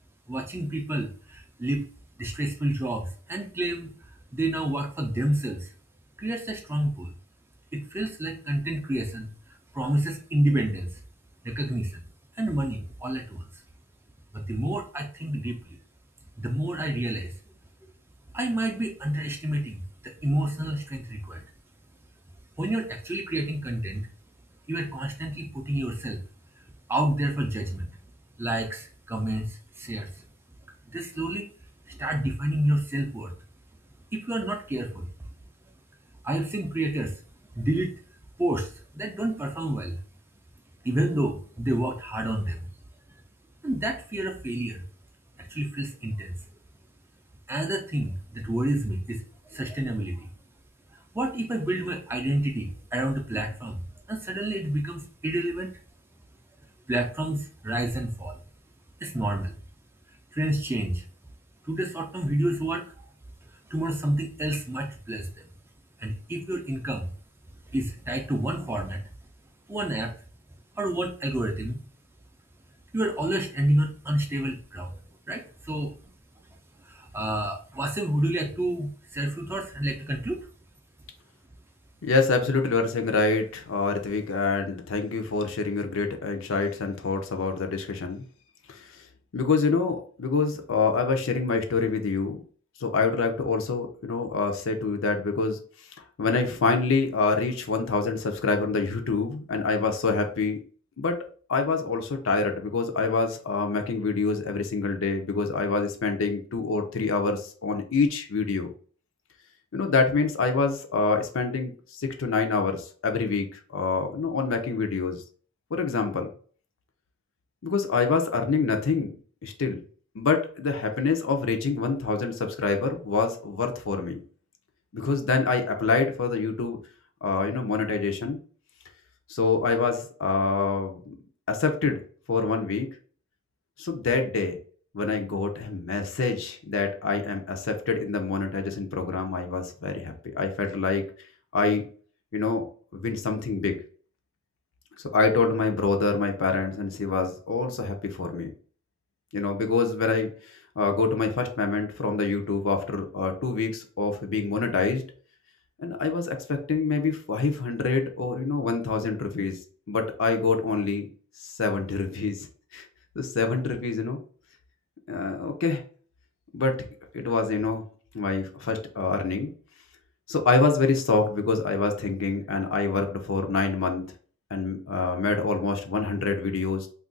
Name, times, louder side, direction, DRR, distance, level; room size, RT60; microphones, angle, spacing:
voice 1, 0.3-1.9 2.2-3.9 4.3-5.7 6.2-7.1 7.7-9.3 9.7-11.0 11.4-12.0 12.4-13.5 14.3-15.8 16.4-17.3 17.8-17.9 18.3-21.5 22.6-24.1 24.7-26.2 26.6-27.9 28.4-30.2 30.9-31.5 31.9-33.3 34.1-35.1 36.2-37.2 37.5-37.9 38.4-40.0 40.8-42.7 43.6-44.8 45.4-46.4 47.5-49.2 49.5-50.3 50.9-55.8 56.9-58.4 59.0-59.6 60.3-61.0 61.6-62.8 63.7-65.5 66.0-67.1 67.7-69.0 69.7-70.1 70.7-71.8 72.9-75.0 75.3-75.9 76.8-80.5, right 1 dB, 10° right, 3 dB, 0.4 m, -29 dB
voice 2, 82.0-88.2 88.7-88.8 89.3-92.4 92.8-95.6 96.2-100.6 101.0-101.2 101.5-108.7 109.7-115.2 115.7-116.3 117.6-119.2 119.4-119.8 120.1-124.2 124.9-126.8 127.2-128.4 129.3-131.1 131.5-132.0 132.3-132.9 133.8-134.6 134.9-141.0 141.5-141.8 142.3-142.6 142.9-143.8 145.1-148.5 149.3-150.3 150.8-155.0 155.8-159.6 159.9-161.1 161.4-162.5 162.7-162.8 163.2-164.2 165.1-165.8 166.5-166.9 167.1-167.8 168.1-169.5 170.3-174.0 174.5-176.9, left 4 dB, 65° left, 5 dB, 0.5 m, -26 dB
2.4 x 2.3 x 3.7 m, 0.42 s
head